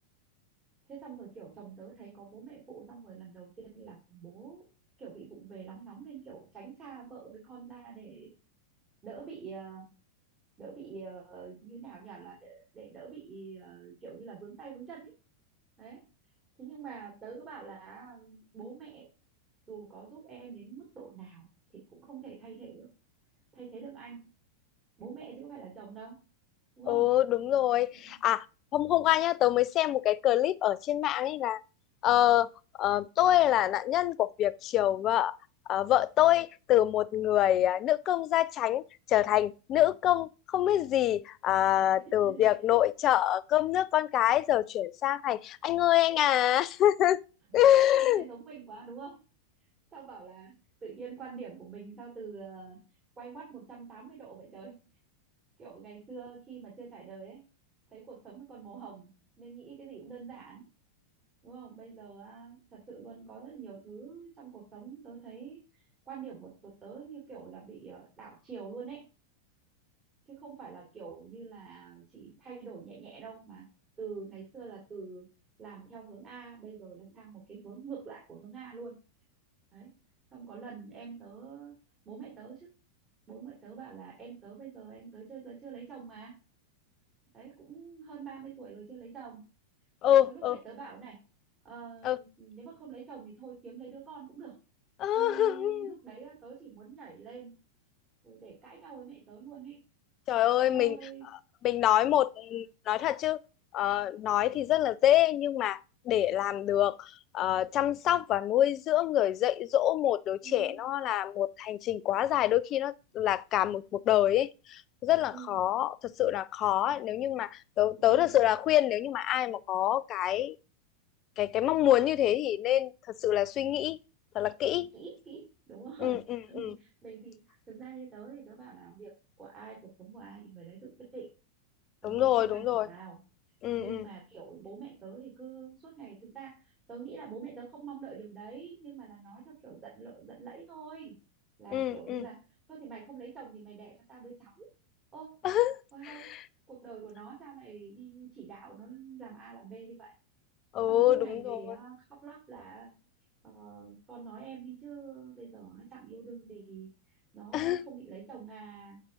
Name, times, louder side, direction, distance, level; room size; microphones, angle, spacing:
voice 1, 0.9-4.7 5.0-8.3 9.0-9.9 10.6-15.1 15.8-16.1 16.6-19.1 19.7-21.5 21.7-22.9 23.5-24.3 25.0-26.2 26.8-27.1 28.0-28.2 42.1-42.5 47.5-47.6 47.9-49.2 49.9-50.5 50.8-52.8 53.2-54.8 55.6-57.4 57.9-59.1 59.4-60.7 61.4-69.1 70.3-73.7 74.0-75.3 75.6-78.9 79.7-79.9 80.3-81.7 82.0-82.7 83.3-86.3 87.3-89.5 90.1-91.2 91.6-94.6 95.1-97.6 98.2-99.8 100.7-101.2 110.4-110.8 115.3-115.5 118.0-118.4 124.9-129.1 129.4-131.3 132.0-133.2 133.8-141.2 141.6-142.4 142.7-144.7 145.1-145.4 145.9-146.3 146.7-150.1 150.8-152.9 153.4-159.0, right 6 dB, 25° right, 2.4 m, -46 dB
voice 2, 26.9-28.5 28.7-31.6 32.0-32.5 32.8-35.4 35.7-38.8 39.1-47.2 47.5-48.2 90.0-90.6 92.0-92.2 95.0-95.9 100.3-101.0 101.6-103.4 103.7-105.8 106.1-120.6 121.4-122.9 123.2-124.0 124.3-124.9 126.0-126.7 132.0-132.9 133.6-134.0 141.7-142.2 145.4-145.8 150.7-151.8 157.5-157.8, left 13 dB, 35° left, 0.3 m, -26 dB
7.3 x 5.3 x 3.8 m
figure-of-eight pair, 90°, 0 cm